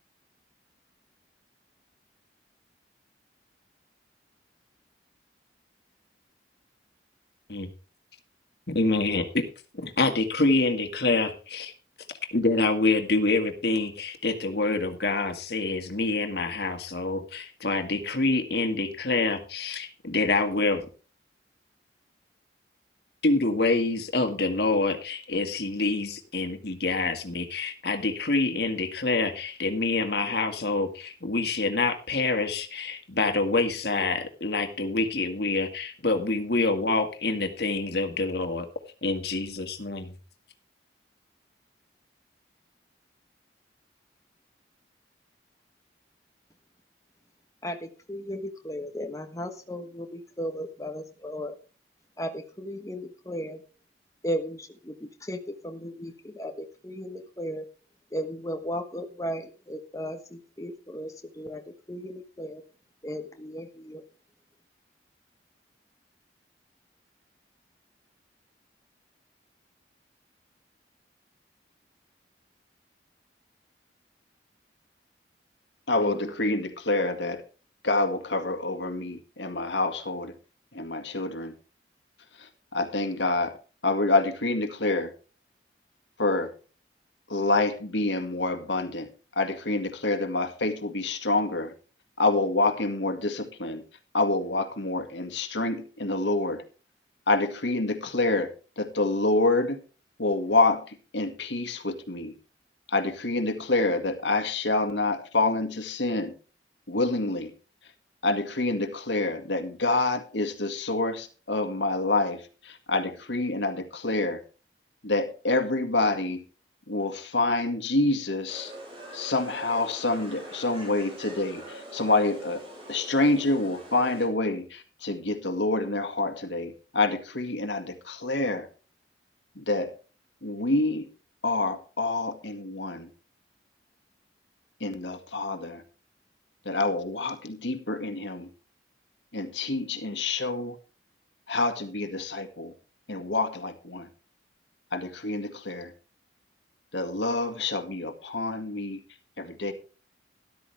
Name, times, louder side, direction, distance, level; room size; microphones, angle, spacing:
voice 1, 8.7-9.4 9.7-11.7 12.3-20.9 23.2-38.7 39.0-40.1, left 3 dB, 65° left, 2.0 m, -26 dB
voice 2, 47.6-51.5 52.2-53.6 54.2-57.6 58.1-61.6 61.9-62.6 63.0-64.0, equal, 20° left, 1.2 m, -35 dB
voice 3, 75.9-77.4 77.8-80.3 80.7-81.5 82.4-83.6 83.8-85.1 86.2-86.5 87.3-91.7 92.2-93.8 94.1-96.6 97.3-99.8 100.2-102.3 102.9-106.3 106.9-107.5 108.2-114.4 115.0-116.4 116.9-118.7 119.1-122.6 122.9-128.7 129.6-129.9 130.4-131.1 131.4-133.1 134.8-135.8 136.7-138.5 139.3-140.8 141.5-142.7 143.1-144.1 144.9-145.9 146.9-149.0 149.4-149.7, left 2 dB, 85° left, 2.0 m, -27 dB
sound 1, 118.5-124.3, right 1 dB, 30° right, 6.5 m, -44 dB
13.0 x 12.5 x 3.4 m
head